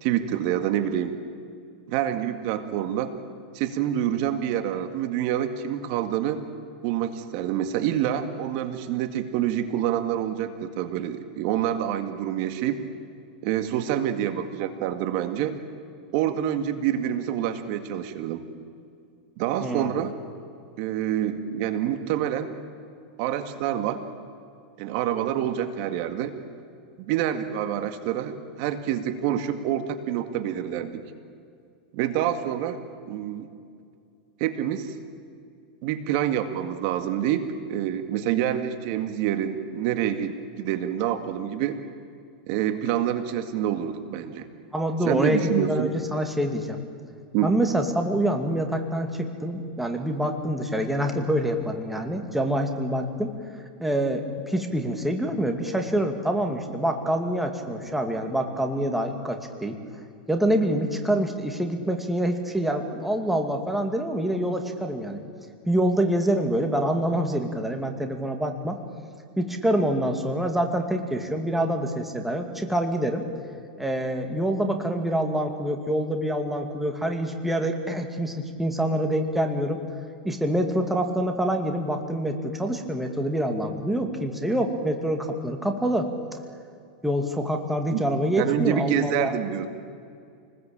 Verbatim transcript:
Twitter'da ya da ne bileyim herhangi bir platformda sesimi duyuracağım bir yer aradım ve dünyada kimin kaldığını bulmak isterdim. Mesela illa onların içinde teknolojiyi kullananlar olacaktır tabii böyle. Onlar da aynı durumu yaşayıp e, sosyal medyaya bakacaklardır bence. Oradan önce birbirimize ulaşmaya çalışırdım. Daha sonra Hmm. e, yani muhtemelen araçlarla yani arabalar olacak her yerde. Binerdik abi araçlara. Herkesle konuşup ortak bir nokta belirlerdik. Ve daha sonra hmm, hepimiz bir plan yapmamız lazım deyip e, mesela yerleşeceğimiz yerin nereye gi- gidelim, ne yapalım gibi e, planların içerisinde olurduk bence. Ama dur, Sen ne oraya gitmeden düşünüyorsun? önce sana şey diyeceğim. Hı, Ben mesela sabah uyandım, yataktan çıktım. Yani bir baktım dışarı. Genelde böyle yaparım yani. Camı açtım, baktım. Ee, hiçbir kimseyi görmüyorum. Bir şaşırırım. Tamam mı işte, bakkal niye açmamış abi, yani bakkal niye daha açık değil. Ya da ne bileyim, bir çıkarım işte işe gitmek için, yine hiçbir şey, yani Allah Allah falan derim ama yine yola çıkarım yani. Bir yolda gezerim böyle, ben anlamam senin kadar, hemen telefona bakma. Bir çıkarım, ondan sonra zaten tek yaşıyorum. Binadan da ses seda yok. Çıkar giderim. Ee, yolda bakarım, bir Allah'ın kulu yok. Yolda bir Allah'ın kulu yok. Her hiçbir yerde kimse, insanlara denk gelmiyorum. İşte metro taraflarına falan gelin. Baktım metro çalışmıyor. Metroda bir Allah'ın kulu yok. Kimse yok. Metronun kapıları kapalı. Yol, sokaklarda hiç araba Ben önce geçmiyor. bir Allah Allah. gezerdim diyorsun.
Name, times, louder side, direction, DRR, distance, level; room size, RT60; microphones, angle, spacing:
voice 1, 0.0-1.2 1.9-3.1 3.5-6.4 6.8-12.8 13.4-15.6 16.1-18.5 19.4-20.1 20.8-22.6 23.2-24.0 24.8-26.4 27.0-31.0 31.9-32.8 33.0-33.5 34.4-34.9 35.8-41.8 42.5-44.5 45.0-45.9 47.3-47.5 87.9-88.1 88.4-89.7, right 10 dB, 55° right, 8 dB, 2.0 m, -27 dB
voice 2, 19.6-19.9 44.7-46.8 47.4-53.3 53.8-59.8 60.3-65.2 65.7-68.8 69.4-73.3 73.8-79.8 80.2-86.1 87.0-89.3, right 1 dB, 5° right, 4 dB, 2.5 m, -26 dB
28.0 x 20.5 x 8.9 m, 2.4 s
supercardioid pair, 135°, 5 cm